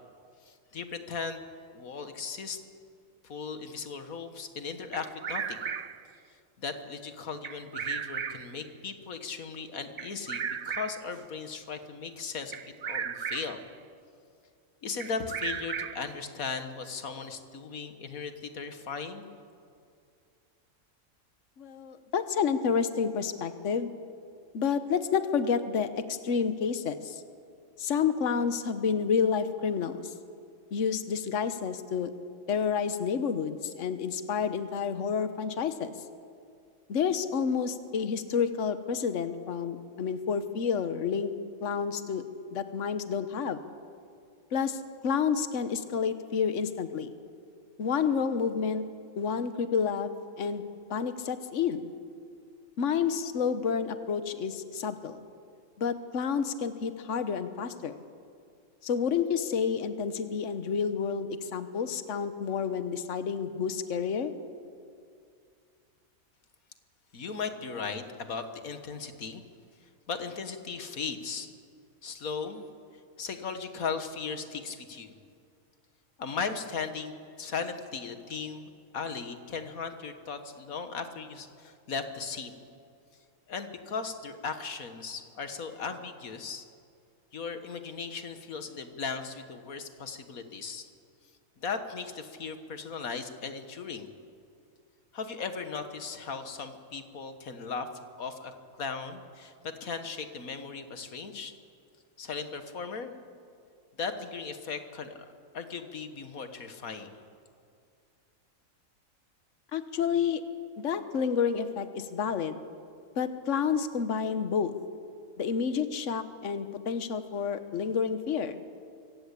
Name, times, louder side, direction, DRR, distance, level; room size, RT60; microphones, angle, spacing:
voice 1, 0.4-1.4 1.7-2.6 3.2-5.7 6.6-13.6 14.8-19.3 67.1-69.4 70.1-71.6 72.0-72.7 73.2-75.1 76.2-82.5 83.5-86.7 87.3-90.9 91.6-94.1 95.1-97.9 98.2-98.5 98.8-101.5 102.2-103.2 104.0-105.1 105.5-107.2, left 5 dB, 80° left, 8 dB, 2.0 m, -37 dB
Bird vocalization bird call bird song, 4.9-6.1 7.4-8.6 10.0-11.1 12.5-13.6 15.0-16.2, right 7 dB, 50° right, 0.4 m, -35 dB
voice 2, 21.6-23.9 24.5-27.2 27.8-30.1 30.7-32.1 32.5-35.9 36.9-41.3 41.6-42.2 42.5-43.6 44.5-47.1 47.8-48.9 49.2-50.1 50.4-50.6 50.9-51.9 52.8-55.2 55.8-57.9 58.8-64.3 109.7-110.4 110.8-112.6 113.2-114.7 115.4-118.6, left 6 dB, 60° left, 11 dB, 1.4 m, -29 dB
25.0 x 17.0 x 8.4 m, 2.3 s
omnidirectional pair, 1.5 m